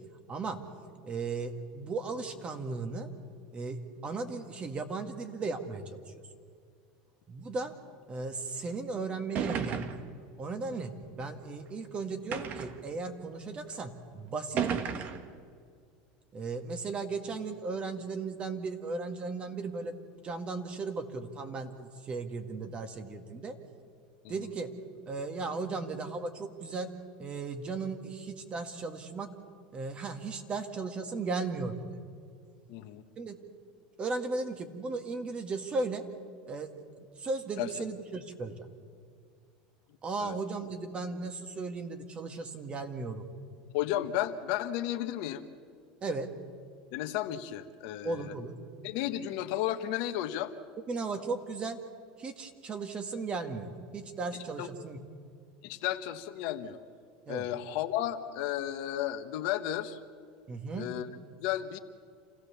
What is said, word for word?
Ama e, bu alışkanlığını e, ana dil, şey yabancı dilde de yapmaya çalışıyorsun. Bu da e, senin öğrenmeni engeller. O nedenle ben e, ilk önce diyorum ki eğer konuşacaksan basit. E, mesela geçen gün öğrencilerimizden biri, öğrencilerimden biri böyle camdan dışarı bakıyordu tam ben şeye girdiğimde, derse girdiğimde. Dedi ki e, ya hocam dedi hava çok güzel, e, canım hiç ders çalışmak, e, ha hiç ders çalışasım gelmiyor dedi. Hı hı. Şimdi öğrencime dedim ki bunu İngilizce söyle, e, söz dedim evet. Seni dışarı çıkaracağım. Aa evet. Hocam dedi ben nasıl söyleyeyim dedi çalışasım gelmiyorum. Hocam ben ben deneyebilir miyim? Evet. Denesem mi ki? Ee, olur olur. E, neydi cümle tam olarak cümle neydi hocam? Bugün hava çok güzel. Hiç çalışasım gelmiyor. Hiç ders hiç çalışasım gelmiyor. Hiç ders çalışasım gelmiyor. Evet. Ee, hava, e, the weather, hı hı. E, güzel bir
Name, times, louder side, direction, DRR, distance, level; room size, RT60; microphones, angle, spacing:
voice 1, 0.3-0.6 1.0-3.1 3.5-6.2 7.3-7.7 8.1-10.0 10.4-15.1 16.3-20.0 20.2-23.6 24.3-24.7 25.1-26.9 27.2-29.3 29.7-31.9 33.2-33.4 34.0-36.0 36.5-36.7 37.0-38.7 40.0-43.3 46.0-46.3 48.0-48.6 50.9-51.8 52.2-55.0 57.3-57.5 60.5-60.9, right 3 dB, 30° right, 6 dB, 2.0 m, -36 dB
sound 1, 8.7-8.8 9.4-10.1 11.0-11.1 12.3-12.8 13.7-13.8 14.6-15.3, right 7 dB, 45° right, 1.5 m, -33 dB
voice 2, 32.7-33.0 37.6-37.7 40.2-40.3 43.7-45.4 46.9-48.3 48.8-50.5 54.6-54.7 55.6-56.8 57.3-60.0 60.7-61.1 61.4-61.8, left 12 dB, 65° left, 8 dB, 1.3 m, -33 dB
28.0 x 16.0 x 7.0 m, 2.2 s
supercardioid pair, 120°, 4 cm